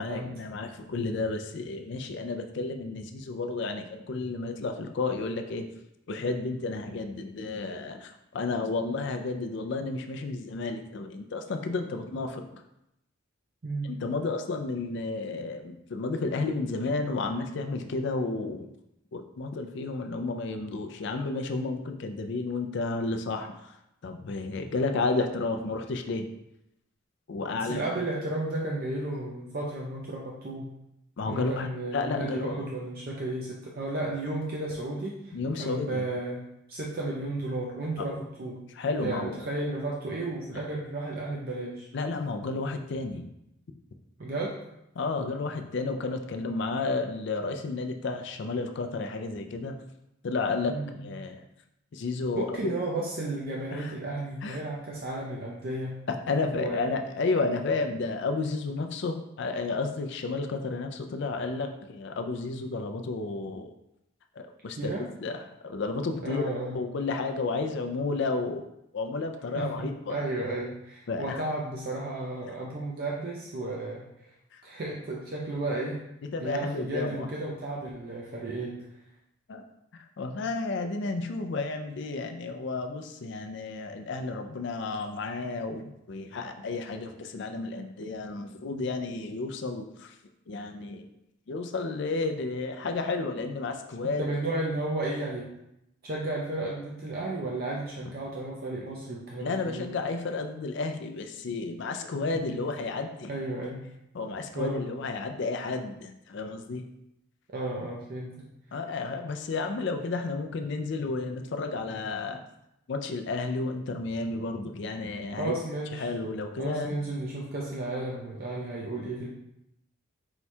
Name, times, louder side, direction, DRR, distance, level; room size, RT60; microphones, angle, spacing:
voice 1, 0.0-5.7 6.1-12.6 13.8-18.7 19.1-23.7 24.0-26.3 27.3-27.8 31.2-32.5 35.3-36.0 38.7-39.4 41.9-43.3 45.0-49.7 50.2-50.7 51.0-51.4 51.9-52.6 53.7-53.9 54.4-54.6 56.1-63.7 64.4-65.4 65.6-66.4 66.7-68.7 68.9-70.2 71.1-71.4 74.5-74.6 76.3-77.3 79.5-79.6 79.9-90.1 90.5-91.0 91.5-94.3 99.4-103.3 104.1-106.8 108.7-112.4 112.9-115.5 115.9-117.0, left 3 dB, 55° left, 6 dB, 0.4 m, -32 dB
voice 2, 13.6-13.9 27.7-30.7 31.3-35.3 35.6-38.6 39.0-41.9 44.2-44.6 50.7-51.1 52.3-56.0 56.6-56.9 64.8-65.0 66.2-66.8 69.6-69.7 70.1-74.3 74.6-76.0 76.4-78.8 94.2-95.5 96.0-99.9 102.5-102.6 103.3-103.9 104.5-104.9 107.5-108.5 115.4-116.1 116.6-119.3, right 2 dB, 45° right, -3 dB, 0.5 m, -33 dB
4.6 x 2.3 x 4.3 m, 0.83 s
head